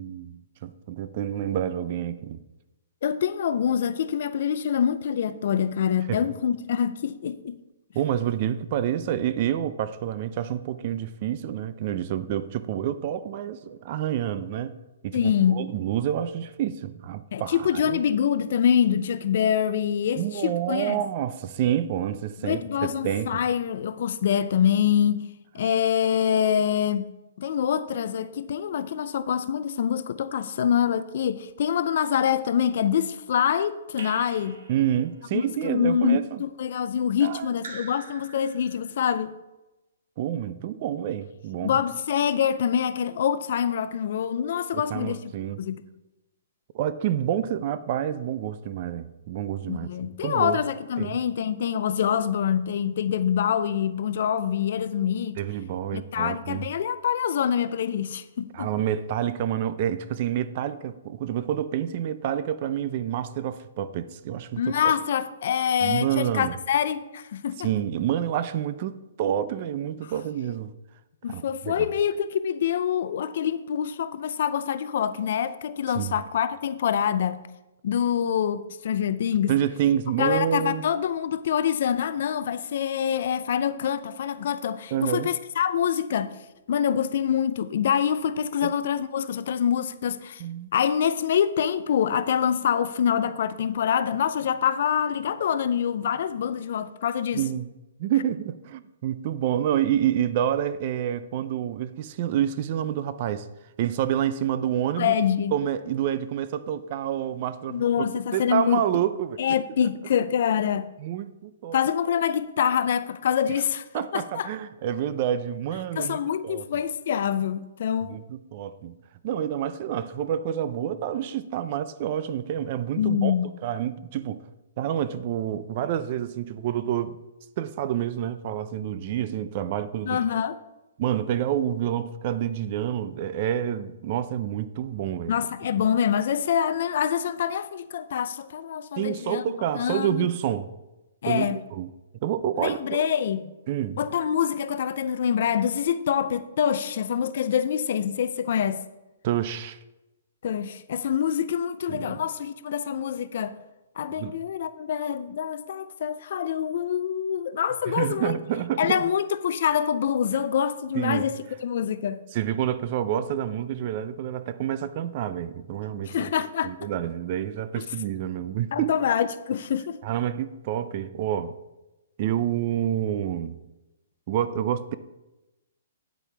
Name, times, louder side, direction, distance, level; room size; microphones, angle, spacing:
voice 1, 0.0-2.4 6.1-6.2 7.9-14.7 15.0-18.0 20.2-22.6 23.0-23.4 34.7-36.4 37.2-37.5 40.2-41.8 44.7-45.6 46.7-49.9 50.2-50.6 51.0-51.2 55.4-56.6 58.5-64.9 65.8-66.5 67.6-70.7 71.3-71.9 75.9-76.2 79.5-80.8 84.9-85.3 88.6-88.7 90.4-90.7 97.3-97.7 98.0-103.5 103.8-105.2 105.5-108.1 108.3-109.4 109.8-109.9 111.0-111.8 113.9-116.2 116.4-116.7 118.0-119.0 119.2-123.4 123.6-124.4 124.8-127.2 127.6-130.2 131.0-135.4 139.0-140.7 141.3-141.9 142.2-143.0 143.7-144.0 149.2-149.8 151.9-152.2 154.2-154.3 157.9-159.0 160.9-161.3 162.3-166.3 166.6-168.9 170.0-171.5 172.2-173.6 174.3-175.0, right 10 dB, 35° right, 0.4 m, -28 dB
voice 2, 3.0-7.6 15.1-15.7 17.3-21.0 22.4-25.2 25.5-27.1 27.4-34.6 35.3-39.3 41.6-45.2 45.6-45.8 49.7-55.4 55.9-58.7 64.6-67.7 71.2-77.4 77.8-79.5 80.2-86.3 86.7-90.4 90.7-97.4 105.0-105.5 107.7-108.8 109.4-110.9 111.7-114.5 116.0-118.2 123.0-123.5 130.1-130.6 135.3-139.4 139.8-140.3 141.2-141.6 142.6-143.4 144.0-148.8 150.4-153.5 154.0-158.4 158.8-161.3 161.6-162.2 166.1-166.7 168.7-170.0, left 8 dB, 50° left, 0.5 m, -25 dB
Raindrop / Drip, 34.0-35.2 37.6-38.9, right 3 dB, 70° right, 1.8 m, -43 dB
9.0 x 8.4 x 3.4 m
hypercardioid pair, 170°, 0 cm